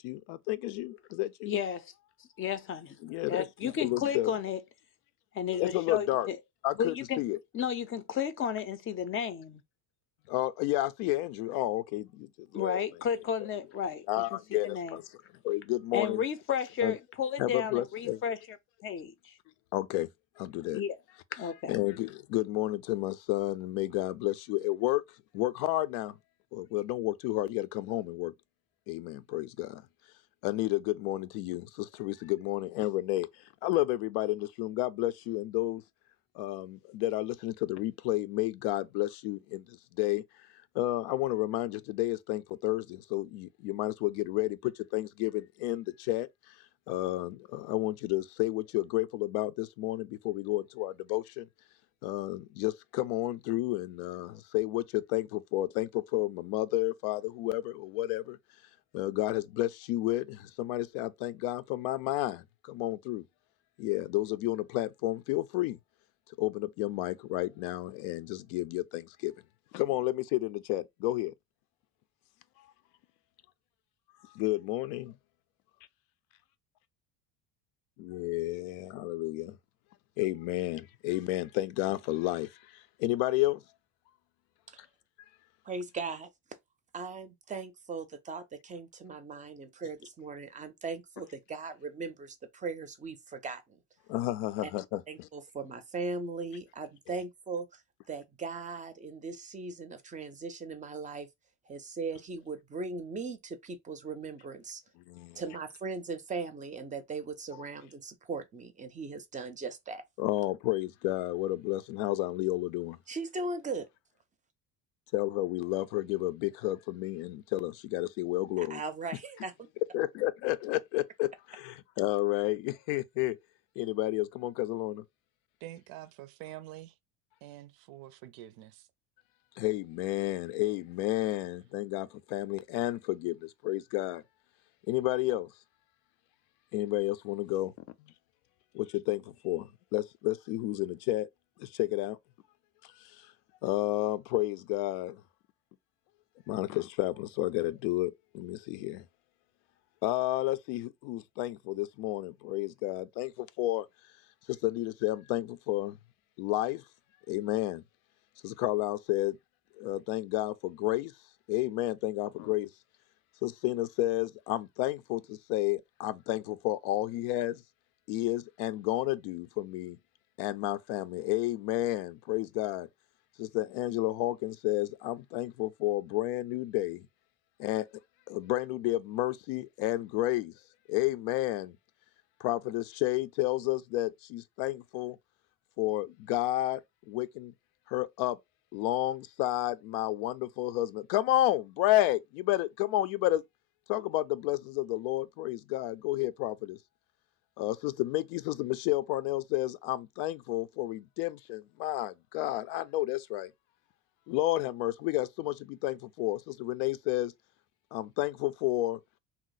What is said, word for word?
You, I think it's you. Is that you? Yes, yes, honey. Yeah, That that's you can click on it, and it'll It's a show little you dark. that. I Well, you couldn't can see it. no, you can click on it and see the name. Oh, yeah, I see Andrew. Oh, okay. The last Right, name. click on it. Right, you can Ah, see the yes, my name son. Praise. Good and morning. refresh your. and Pull it Have a down and blessed day. refresh your page. Okay, I'll do that. Yeah. Okay. And good, good morning to my son, and may God bless you at work. Work hard now. Well, well don't work too hard. You got to come home and work. Amen. Praise God. Anita, good morning to you. Sister Teresa, good morning. And Renee, I love everybody in this room. God bless you. And those um, that are listening to the replay, may God bless you in this day. Uh, I want to remind you, today is Thankful Thursday, so you, you might as well get ready. Put your Thanksgiving in the chat. Uh, I want you to say what you're grateful about this morning before we go into our devotion. Uh, just come on through and uh, say what you're thankful for. Thankful for my mother, father, whoever, or whatever uh, God has blessed you with. Somebody say, I thank God for my mind. Come on through. Yeah, those of you on the platform, feel free to open up your mic right now and just give your Thanksgiving. Come on, let me see it in the chat. Go ahead. Good morning. Yeah, hallelujah. Amen. Amen. Thank God for life. Anybody else? Praise God. I'm thankful, the thought that came to my mind in prayer this morning, I'm thankful that God remembers the prayers we've forgotten. And I'm thankful for my family. I'm thankful that God, in this season of transition in my life, has said he would bring me to people's remembrance, to my friends and family, and that they would surround and support me. And he has done just that. Oh, praise God. What a blessing. How's Aunt Leola doing? She's doing good. Tell her we love her. Give her a big hug for me and tell her she got to say, well, glory. All right. All right. Anybody else? Come on, Cousin Lorna. Thank God for family and for forgiveness. Amen. Amen. Thank God for family and forgiveness. Praise God. Anybody else? Anybody else want to go? What you're thankful for? Let's let's see who's in the chat. Let's check it out. Uh, praise God. Monica's traveling, so I got to do it. Let me see here. Uh, let's see who- who's thankful this morning. Praise God. Thankful for, Sister Anita said, I'm thankful for life. Amen. Sister Carlisle said, uh, thank God for grace. Amen. Thank God for grace. Sister Cena says, I'm thankful to say I'm thankful for all he has, is, and gonna do for me and my family. Amen. Praise God. Sister Angela Hawkins says, I'm thankful for a brand new day and a brand new day of mercy and grace. Amen. Prophetess Shay tells us that she's thankful for God waking her up alongside my wonderful husband. Come on, brag. You better come on. You better talk about the blessings of the Lord. Praise God. Go ahead, prophetess. Uh, Sister Mickey, Sister Michelle Parnell says, I'm thankful for redemption. My God, I know that's right. Lord have mercy. We got so much to be thankful for. Sister Renee says, I'm thankful for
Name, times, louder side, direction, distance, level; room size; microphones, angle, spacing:
voice 1, 0.0-1.6 3.0-4.3 5.6-6.3 6.6-7.4 10.3-12.8 14.1-15.0 15.4-16.2 16.8-16.9 17.4-18.2 19.7-20.1 20.4-20.8 21.7-25.0 25.3-26.1 26.5-28.3 28.9-29.8 30.4-33.3 33.6-35.8 36.4-40.2 40.8-46.3 46.9-51.5 52.0-58.4 58.9-63.2 63.8-65.8 66.4-69.3 69.7-71.3 74.4-75.1 78.0-79.6 80.2-82.5 83.0-83.6 94.1-95.3 105.1-105.4 110.2-113.0 115.1-118.8 119.9-123.4 123.8-125.0 129.6-134.2 134.9-135.5 136.7-137.7 138.7-141.3 141.6-142.2 143.6-145.2 146.5-149.0 150.0-153.9 154.5-156.0 156.4-156.8 157.3-157.8 158.4-159.4 159.8-161.1 161.5-162.7 163.4-167.6 168.1-170.0 170.4-172.9 173.4-177.0 177.6-177.8 178.3-180.5 180.9-181.7 182.4-185.2 185.8-186.8 187.1-187.5 187.9-188.4 188.7-193.4 193.9-196.8 197.6-203.5 204.3-207.3 207.9-209.0, left 16 dB, 85° left, 0.5 m, -31 dB
voice 2, 1.5-1.9 2.4-3.0 3.3-4.6 5.3-6.4 6.8-7.2 7.5-9.6 12.5-14.0 14.3-15.0 15.9-18.4 18.8-19.3 20.7-21.0 21.4-21.8, left 8 dB, 35° left, 0.4 m, -33 dB
voice 3, 85.6-86.3 86.9-93.8 94.6-94.7 95.1-97.8 98.1-101.3 101.7-104.8 105.4-110.0 113.1-113.9 118.6-119.5, right 4 dB, 20° right, 0.4 m, -39 dB
voice 4, 125.6-126.9 127.4-128.9, right 15 dB, 75° right, 0.5 m, -46 dB
2.9 x 2.0 x 3.9 m
cardioid pair, 135°, 38 cm